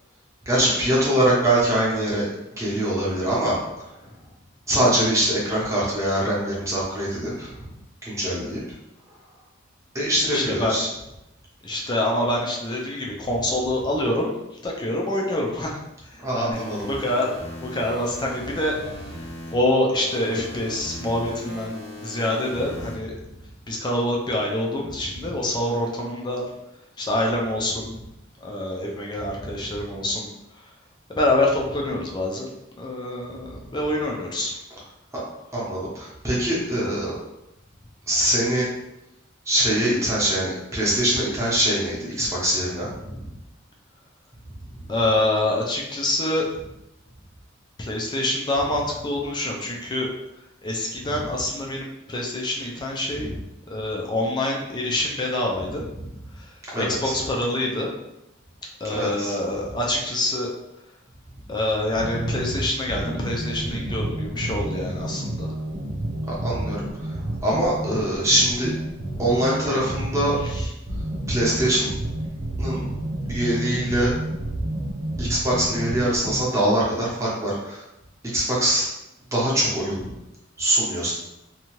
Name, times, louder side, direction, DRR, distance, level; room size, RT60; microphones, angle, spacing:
voice 1, 0.5-2.3 2.6-3.5 3.8-3.9 4.7-7.6 8.0-8.6 9.9-10.9 16.2-16.9 35.1-35.2 35.5-37.2 38.1-38.7 39.5-43.2 53.2-53.3 56.6-57.2 58.9-59.4 63.8-63.9 66.3-68.7 69.2-70.3 71.3-71.9 72.6-72.8 73.3-74.1 75.2-77.8 78.3-78.9 79.3-80.1 80.6-81.1, right 1 dB, 15° right, -6 dB, 0.8 m, -23 dB
voice 2, 10.3-10.8 11.6-23.1 23.7-26.5 27.0-27.9 28.4-30.7 31.1-34.6 44.9-46.5 47.8-53.3 53.7-55.8 56.3-57.9 58.8-60.5 61.5-65.6 70.4-70.7, left 1 dB, 20° left, -1 dB, 0.4 m, -26 dB
sound 1, 16.5-19.5 19.9-22.9, left 1 dB, 85° left, 1.1 m, -39 dB
sound 2, 61.9-76.4, right 1 dB, 50° right, 0.6 m, -30 dB
2.7 x 2.3 x 3.0 m, 0.89 s
head